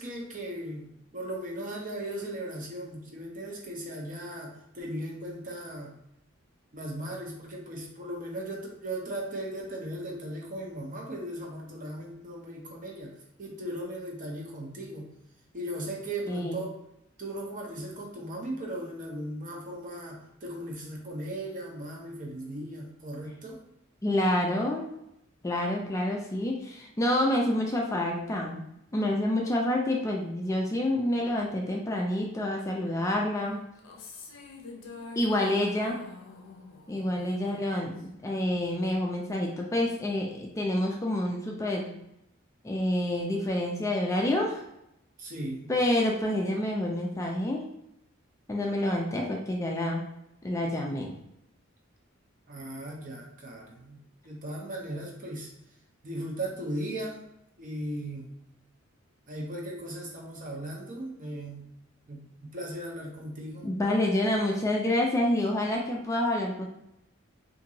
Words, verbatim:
que, que por lo menos haya habido celebración, si me entiendes, que se haya tenido en cuenta las madres, porque pues por lo menos yo, tr- yo traté de tener el detalle con mi mamá, pues desafortunadamente no me di con ella, y tuvieron el detalle contigo. Y yo sé que de Mm, pronto tú no compartiste con tu mami, pero en alguna forma te comunicaste con ella, mami, feliz día, ¿correcto? claro, claro, claro, sí. No, me hace mucha falta. Me hace mucha falta y pues yo sí me levanté tempranito a saludarla. I'll see the Igual darkness ella. Igual ella levan- eh, me dejó un mensajito, pues eh, tenemos como un súper eh, diferencia de horario, Sí. pero pues ella me dejó el mensaje cuando me levanté, fue que ya la, la llamé. Ah, ya, Karen. De todas maneras, pues disfruta tu día y ahí cualquier cosa estamos hablando. Eh, un placer hablar contigo. Vale, Jonah, muchas gracias y ojalá que puedas hablar con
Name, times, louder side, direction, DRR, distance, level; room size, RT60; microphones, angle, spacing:
voice 1, 0.0-5.9 6.7-13.1 13.4-15.1 15.5-16.7 17.2-23.6 45.2-45.6 52.5-54.0 54.2-55.5 56.0-57.2 57.6-58.2 59.3-61.7 62.1-63.7, right 1 dB, 40° right, -1 dB, 0.7 m, -37 dB
voice 2, 24.0-24.9 25.4-28.6 28.9-33.6 35.2-36.0 36.9-41.9 42.6-44.6 45.7-47.6 48.5-50.0 50.4-51.1 63.6-66.7, left 1 dB, 15° left, 0 dB, 0.3 m, -28 dB
sound 1, 33.7-38.2, left 3 dB, 70° left, 0.5 m, -46 dB
2.8 x 2.5 x 2.6 m, 0.81 s
head